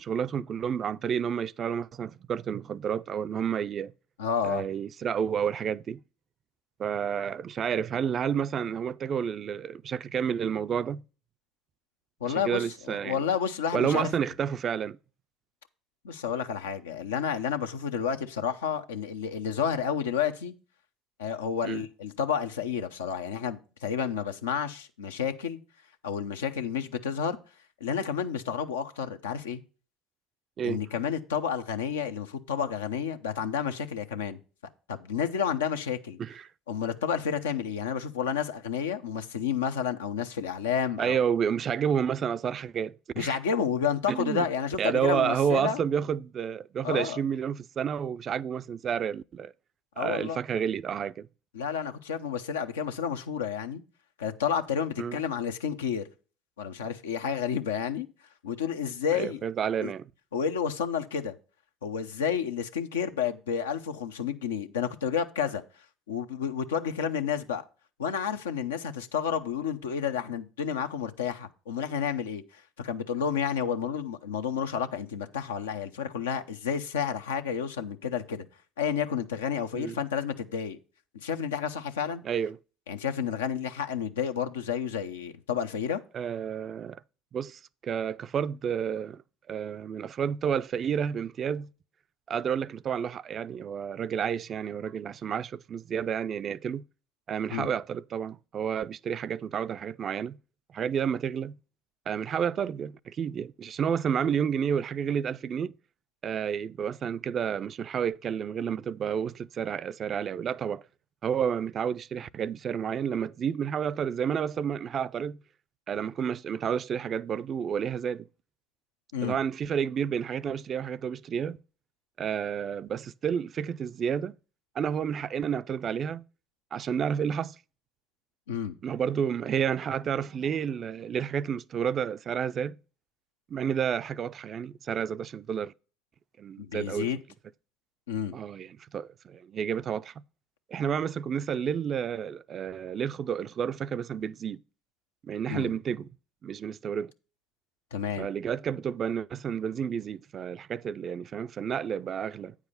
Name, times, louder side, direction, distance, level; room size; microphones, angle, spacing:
voice 1, 0.0-3.9 4.4-6.0 6.8-11.0 12.4-13.2 13.7-15.0 21.6-21.8 30.6-30.8 36.2-36.5 41.0-43.4 44.1-44.5 44.8-49.5 50.0-51.3 55.0-55.2 59.1-60.0 79.7-80.0 82.2-82.6 86.1-87.0 87.3-89.2 89.5-91.7 92.3-96.8 97.3-100.4 100.7-101.6 102.1-105.7 106.2-110.8 111.2-115.4 115.9-118.3 119.2-121.6 122.2-124.3 124.8-126.2 126.7-127.6 128.8-132.8 133.5-135.7 136.4-137.1 138.3-140.2 140.7-144.6 145.2-146.1 146.4-147.1 148.2-152.6, right 8 dB, 45° right, 0.3 m, -30 dB
voice 2, 4.2-4.6 12.2-14.1 16.0-20.5 21.2-25.6 26.0-27.4 27.8-29.6 30.6-34.4 34.9-36.2 36.7-41.2 43.2-45.8 46.8-47.2 50.0-50.4 51.5-53.8 54.2-56.1 56.6-58.1 58.4-59.4 59.8-59.9 60.3-61.3 61.8-65.6 66.1-67.6 68.0-78.4 78.8-80.8 81.2-82.2 82.9-86.0 97.5-97.7 119.1-119.4 128.5-128.7 136.6-137.2 138.1-138.4 145.5-145.7 147.9-148.3, left 7 dB, 85° left, 0.6 m, -30 dB
8.9 x 4.9 x 5.5 m
hypercardioid pair, 65°, 0 cm